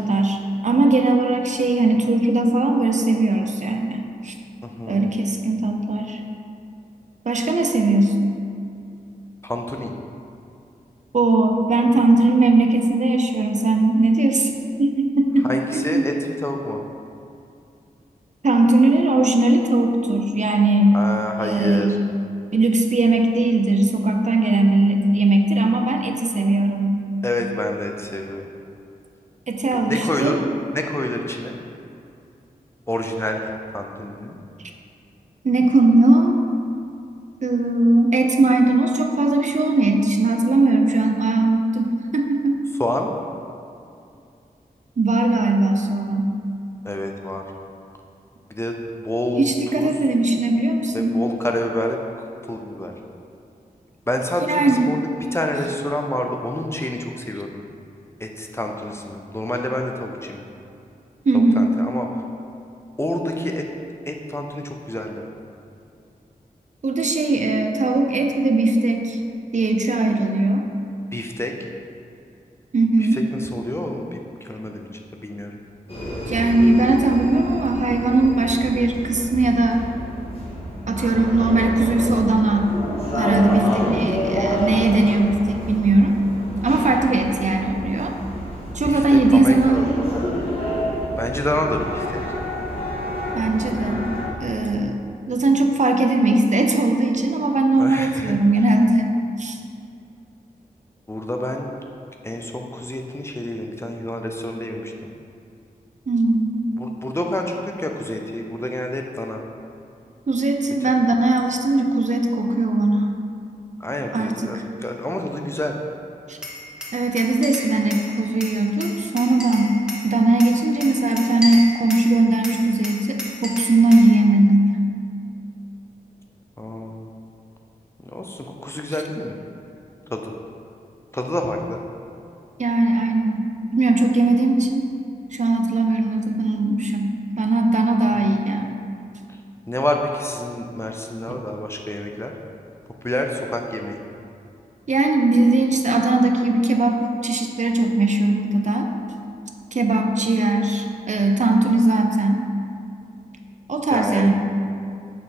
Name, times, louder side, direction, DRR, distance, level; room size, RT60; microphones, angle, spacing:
voice 1, 0.0-4.3 4.9-6.2 7.3-8.3 11.1-14.5 14.8-16.1 18.4-21.0 21.4-22.0 22.5-27.0 29.5-30.4 35.4-36.4 37.4-42.5 45.0-46.3 49.4-51.2 54.5-54.9 61.3-61.7 66.8-69.2 69.5-70.7 72.7-73.2 76.3-79.8 80.9-82.8 83.1-86.2 86.6-88.1 88.7-90.0 93.3-94.1 94.4-95.0 95.3-99.6 106.1-106.7 110.3-113.2 114.1-114.6 116.3-116.4 116.9-119.8 120.0-124.8 132.6-134.8 135.3-138.7 141.3-141.4 144.9-148.9 149.7-152.5 153.7-154.3, right 2 dB, 50° right, 4 dB, 0.5 m, -19 dB
voice 2, 4.6-5.1 9.4-9.9 15.4-16.8 20.9-22.0 27.2-28.5 29.7-30.4 30.7-31.6 32.9-33.4 33.7-34.4 42.8-43.1 46.8-47.4 48.5-49.5 49.8-49.9 50.9-52.0 52.5-52.9 54.1-55.0 55.3-57.6 58.2-60.4 61.3-62.1 63.0-63.6 64.1-65.2 71.1-71.5 73.0-74.1 74.4-75.6 83.5-84.0 88.8-90.4 91.2-92.2 97.8-98.3 101.1-101.7 102.2-105.1 106.7-109.4 113.8-115.8 126.6-127.1 128.1-129.4 130.1-130.3 131.1-131.8 138.1-138.3 139.7-142.3 143.0-144.0 153.9-154.3, left 1 dB, 15° left, 2 dB, 0.6 m, -28 dB
sound 1, 75.9-94.3, equal, 40° left, 1.6 m, -28 dB
Glass, 116.4-118.1 118.4-120.1 120.4-122.1 122.4-124.1, left 1 dB, 5° right, 1.6 m, -31 dB
6.7 x 5.3 x 4.3 m, 2.5 s
wide cardioid pair, 80°, 16 cm